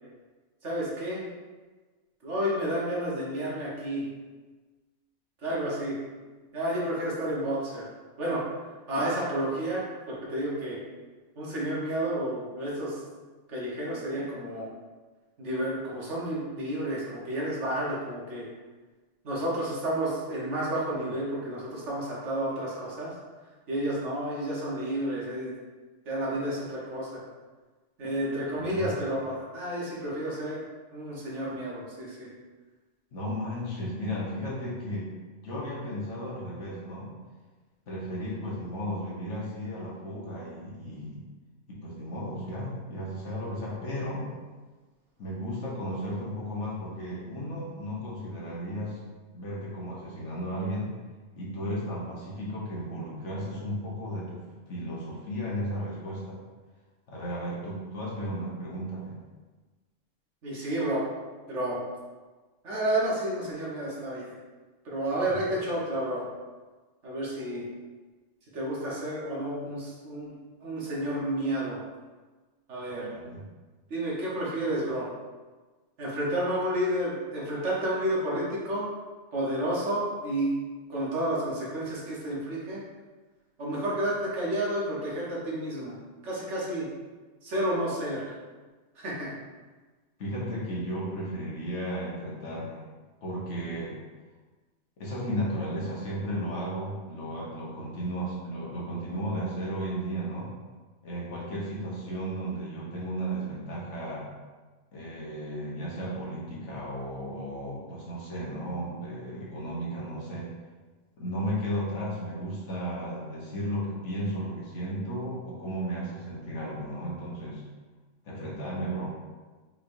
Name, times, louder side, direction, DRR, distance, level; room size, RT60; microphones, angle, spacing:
voice 1, 0.6-1.3 2.2-4.0 5.4-6.0 6.5-7.9 8.2-8.4 8.9-10.8 11.4-13.0 13.5-14.7 15.4-18.5 19.2-23.1 23.7-25.5 26.1-27.2 28.0-30.6 30.9-32.3 60.4-61.0 61.5-61.8 62.6-64.3 64.8-66.2 67.0-67.7 68.5-70.3 70.6-71.8 72.7-73.1 73.9-75.1 76.0-78.9 79.3-80.5 80.9-82.8 83.6-86.0 86.2-86.9 87.4-88.3 89.0-89.3, right 1 dB, 70° right, -6 dB, 1.4 m, -31 dB
voice 2, 28.5-29.0 33.1-35.1 35.4-37.1 37.9-41.2 41.7-44.3 45.2-49.0 49.3-50.9 51.3-54.4 54.7-56.4 57.1-59.1 72.9-73.4 90.2-92.8 93.2-93.9 95.0-100.5 101.0-104.3 104.9-110.5 111.2-117.6 118.2-119.1, equal, 70° left, -5 dB, 1.3 m, -34 dB
5.4 x 3.3 x 2.6 m, 1.3 s
omnidirectional pair, 1.3 m